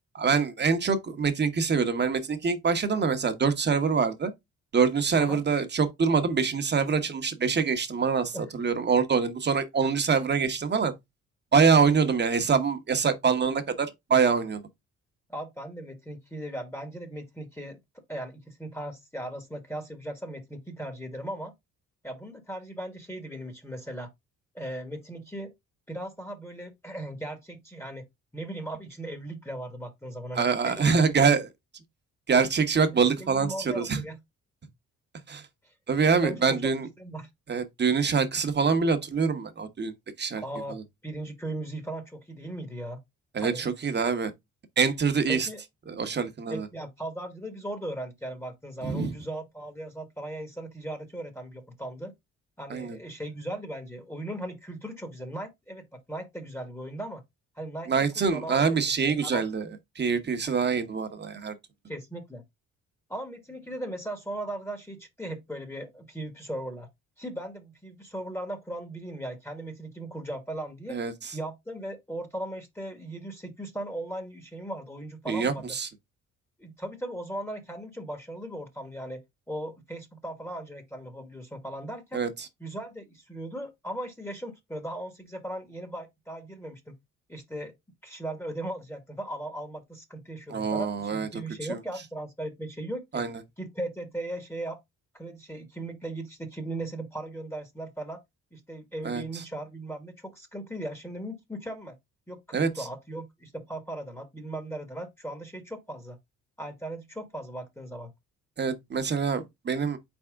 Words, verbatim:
Ben en çok Metin ikiyi seviyordum. Ben Metin ikiye ilk başladığımda mesela dört server vardı. Dördüncü Aha. serverda çok durmadım. Beşinci server açılmıştı. Beşe geçtim. Bana nasıl hatırlıyorum. Orada oynadım. Sonra onuncu server'a geçtim falan. Bayağı oynuyordum yani. Hesabım yasak banlanana kadar bayağı oynuyordum. Abi ben de Metin ikiyi de yani bence de Metin iki yani ikisinin tarz ya arasında kıyas yapacaksam Metin ikiyi tercih ederim ama ya bunun da tercihi bence şeydi benim için mesela. Ee, Metin iki biraz daha böyle gerçekçi yani ne bileyim abi içinde evlilik bile vardı baktığın zaman. Hani Aa, ger- gerçekçi bak balık falan tutuyoruz. Tabii abi Çok ben çok düğün güzel var. evet, düğünün şarkısını falan bile hatırlıyorum ben. O düğündeki şarkıyı Aa falan. birinci köy müziği falan çok iyi değil miydi ya? Evet Hani çok iyiydi abi. Enter the East. peki O şarkının Peki adı. ya pazarcılığı biz orada öğrendik yani baktığın zaman. O cüz'i al, pahalıya sat falan yani insanı ticareti öğreten bir ortamdı. Hani Aynen. e, şey güzeldi bence. Oyunun hani kültürü çok güzel. Knight evet bak Knight da güzel bir oyunda ama hani Knight dokuz Knight'ın bana abi şeyi bana güzeldi. PvP'si daha iyiydi bu arada ya her türlü. kesinlikle. Ama Metin ikide de mesela sonralardan şey çıktı ya hep böyle bir PvP serverlar. Ki ben de bu PvP serverlardan kuran biriyim yani. Kendi Metin ikimi kuracağım falan diye Evet. yaptım ve ortalama işte yedi yüz sekiz yüz tane online şeyim vardı. Oyuncu İyi falan vardı. yapmışsın. E, Tabii tabii o zamanlar kendim için başarılı bir ortamdı yani. O Facebook'tan falan anca reklam yapabiliyorsun falan derken Evet. güzel de sürüyordu ama işte yaşım tutmuyor. Daha on sekize falan yeni ba- daha girmemiştim. İşte kişilerden ödeme alacaktım falan. Al, almakta sıkıntı yaşıyordum falan. Oo Şimdi evet o diye bir şey yok ya kötüymüş. transfer etmek şey yok ki. Aynen. Git P T T'ye şey yap. Kredi şey kimlikle git işte kimliğine senin para göndersinler falan. İşte ebeveynini Evet. çağır bilmem ne. Çok sıkıntıydı ya. Şimdi mü- mükemmel. Yok kripto Evet. at, yok işte pa- paradan at, bilmem nereden at. Şu anda şey çok fazla. Alternatif çok fazla baktığın zaman. Evet. Mesela benim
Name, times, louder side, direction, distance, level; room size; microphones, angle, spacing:
voice 1, 0.1-4.3 4.7-10.9 11.5-14.6 30.3-31.5 32.3-34.0 35.3-35.4 35.9-36.9 37.5-39.9 40.2-40.4 40.7-40.8 43.3-44.3 44.8-45.5 45.9-46.7 48.8-49.1 52.7-53.0 57.9-59.7 60.0-61.5 70.9-71.3 75.3-75.9 82.1-82.3 90.5-91.3 91.7-91.8 93.1-93.3 99.0-99.2 102.5-102.9 108.6-110.0, right 5 dB, 35° right, 1.0 m, -25 dB
voice 2, 15.3-17.8 18.1-21.5 22.0-24.1 24.5-25.5 25.9-28.1 28.3-31.2 32.9-34.2 35.6-35.7 36.0-37.3 40.4-43.0 43.4-43.7 45.3-45.6 46.5-52.1 52.6-57.2 57.6-57.9 58.2-58.8 59.0-59.4 61.9-62.4 63.1-66.9 67.2-71.0 71.3-75.6 76.6-82.2 82.6-86.9 87.3-87.7 88.0-93.2 93.6-94.8 95.1-98.2 98.5-101.9 102.3-106.2 106.6-108.1, right 1 dB, 10° left, 1.1 m, -38 dB
4.1 x 3.6 x 3.5 m
cardioid pair, 90°, 30 cm